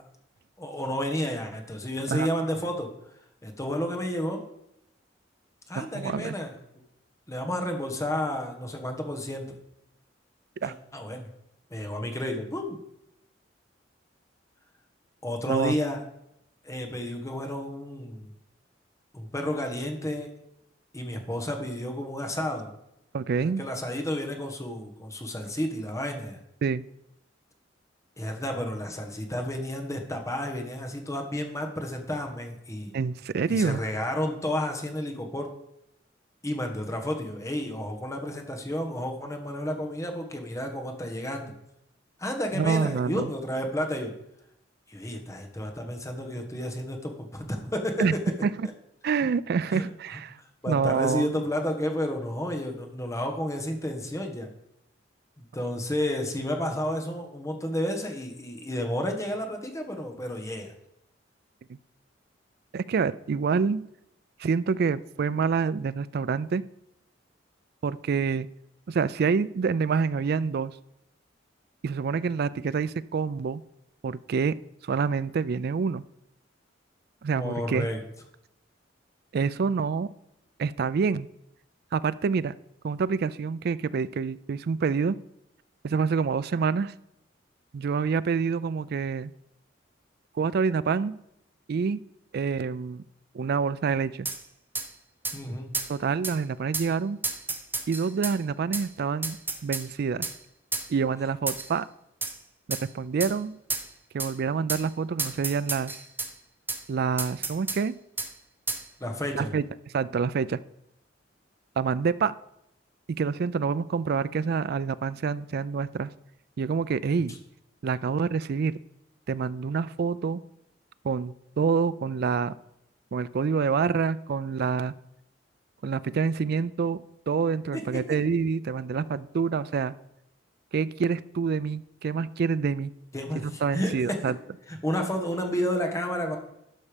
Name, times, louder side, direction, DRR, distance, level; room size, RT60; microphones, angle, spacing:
voice 1, 0.6-2.9 3.4-4.4 5.7-6.8 7.3-9.6 10.6-11.3 11.7-12.8 15.2-16.0 16.6-18.3 19.1-20.3 20.9-22.7 23.4-26.4 28.2-32.9 33.5-35.5 36.4-41.5 42.2-44.1 44.9-48.2 49.7-49.8 50.6-54.5 55.4-60.7 77.4-78.0 95.3-95.8 109.0-109.6 127.7-127.8 133.1-134.2 134.7-136.4, left 1 dB, 15° left, 4 dB, 1.4 m, -31 dB
voice 2, 5.7-6.3 10.6-10.7 15.5-15.7 23.1-23.6 26.6-26.8 32.9-33.8 42.5-43.3 48.0-48.1 48.4-48.7 49.0-50.2 50.7-51.3 61.7-61.8 62.7-63.9 64.4-66.6 67.8-68.5 68.9-70.7 71.8-73.6 74.0-74.6 74.8-76.0 77.2-77.9 79.3-80.1 80.6-81.3 81.9-82.5 82.8-85.2 85.8-86.9 87.7-89.3 90.4-91.2 91.7-92.0 92.3-93.0 93.3-94.3 95.9-97.2 97.9-99.4 99.6-100.3 100.9-101.9 102.7-103.6 104.1-106.0 106.9-107.9 109.3-109.6 109.9-110.6 111.8-112.4 113.1-116.1 116.6-117.4 117.8-118.7 119.3-120.4 121.0-122.5 123.1-124.9 125.8-129.9 130.7-132.9 133.4-134.4, right 5 dB, 55° right, 17 dB, 0.4 m, -27 dB
sound 1, 94.2-94.4 94.7-94.9 95.2-95.4 95.7-95.9 96.2-96.4 96.7-96.9 97.2-98.4 98.7-98.9 99.2-99.9 100.2-100.4 100.7-100.9 101.5-101.7 102.2-102.4 102.7-102.8 103.2-103.3 103.7-103.9 104.2-104.3 104.7-104.8 105.2-106.3 106.7-106.8 107.2-107.8 108.2-108.3 108.7-108.8, right 3 dB, 10° right, 0.8 m, -31 dB
12.0 x 5.5 x 5.1 m, 0.81 s
head